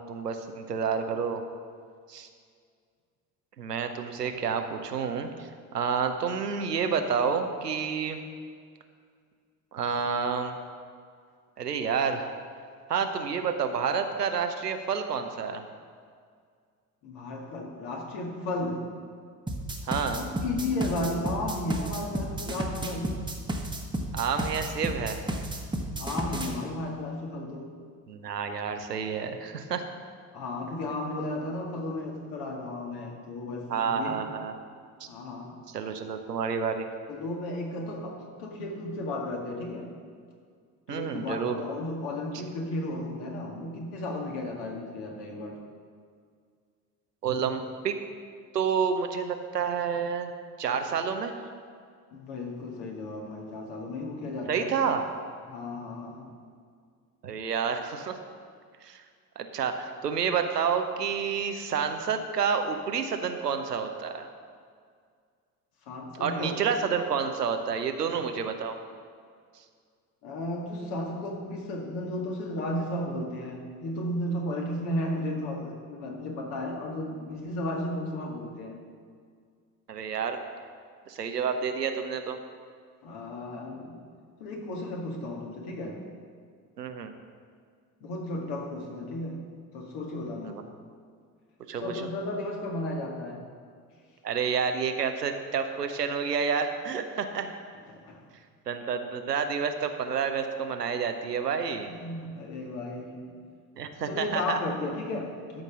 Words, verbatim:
तुम बस इंतजार करो। मैं तुमसे क्या पूछूं? आ, तुम ये बताओ कि आ, अरे यार, हाँ तुम ये बताओ, भारत का राष्ट्रीय फल कौन सा है? भारत का राष्ट्रीय फल। हाँ। इजी है भाई, आम ही है हमारे राष्ट्रीय राष्ट्रीय फल। आम है या सेब है? आम ही है भाई हमारे राष्ट्रीय फल तो। ना यार, सही है। हाँ, क्योंकि आम बोला जाता है ना फलों में सबका राजा आम है, तो बस हाँ इसलिए। हाँ हाँ। हाँ हाँ। चलो चलो, तुम्हारी बारी। चलो मैं एक तो अब तो खेल कूद से बात करते हैं, ठीक है। तो हम्म एक हम्म, बात जरूर। बताओ, जो ओलंपिक जो खेल हो- होता है ना, वो कितने सालों में किया जाता है, आयोजित किया जाता है एक बार। ओलंपिक तो मुझे लगता है चार सालों में। बिल्कुल सही जवाब भाई, चार सालों में ही वो किया जाता सही है। था। हाँ हाँ हाँ। अरे यार। अच्छा, तुम ये बताओ कि सांसद का ऊपरी सदन कौन सा होता है और सांसद का निचला ऊपरी। सदन कौन सा होता है, ये दोनों मुझे बताओ। आ, जो सांसद का ऊपरी सदन जो होता है उसे राज्यसभा बोलते हैं। ये तो मुझे तो पॉलिटिक्स में है, मुझे तो मुझे पता है। और जो निचली सभा है उसे लोकसभा बोलते हैं। अरे यार, सही जवाब दे दिया तुमने तो। आ, चलो एक क्वेश्चन मैं पूछता हूँ तुमसे, ठीक है। हम्म हम्म। बहुत टफ क्वेश्चन है, ठीक है। तो सोच के बताना। हाँ, पूछो पूछो। स्वतंत्रता दिवस कब मनाया जाता है। अरे यार, ये कौन सा टफ क्वेश्चन हो गया यार। स्वतंत्रता दिवस तो पंद्रह अगस्त को मनाई जाती है भाई। अरे भाई, चलो एक काम करते हैं, ठीक है।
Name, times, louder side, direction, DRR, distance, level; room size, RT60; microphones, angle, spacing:
voice 1, 0.0-1.4 2.1-2.3 3.6-8.2 9.7-10.6 11.6-12.2 12.9-15.6 19.9-20.2 24.1-25.2 28.1-29.8 33.7-34.5 35.0-35.1 35.7-36.9 40.9-41.6 47.2-48.0 48.5-50.3 50.6-51.3 54.5-55.1 57.2-58.2 58.8-59.0 59.4-64.3 66.2-68.8 79.9-80.4 81.1-82.4 86.8-87.1 90.4-90.6 91.7-92.1 94.2-97.5 98.7-101.9 103.8-104.6, right 6 dB, 90° right, 7 dB, 0.8 m, -29 dB
voice 2, 17.0-18.8 20.1-23.1 26.0-27.7 30.3-34.2 35.0-35.6 37.1-39.9 40.9-45.6 52.1-54.8 55.5-56.3 65.9-66.6 70.2-78.8 83.0-84.0 84.4-86.0 88.0-89.4 89.7-90.6 91.8-93.4 97.9-98.2 101.8-103.3 104.1-105.6, left 1 dB, 60° left, 0 dB, 2.1 m, -34 dB
sound 1, 19.5-26.5, right 1 dB, 10° right, 1.2 m, -32 dB
12.5 x 5.3 x 6.1 m, 2.1 s
figure-of-eight pair, 60°, 46 cm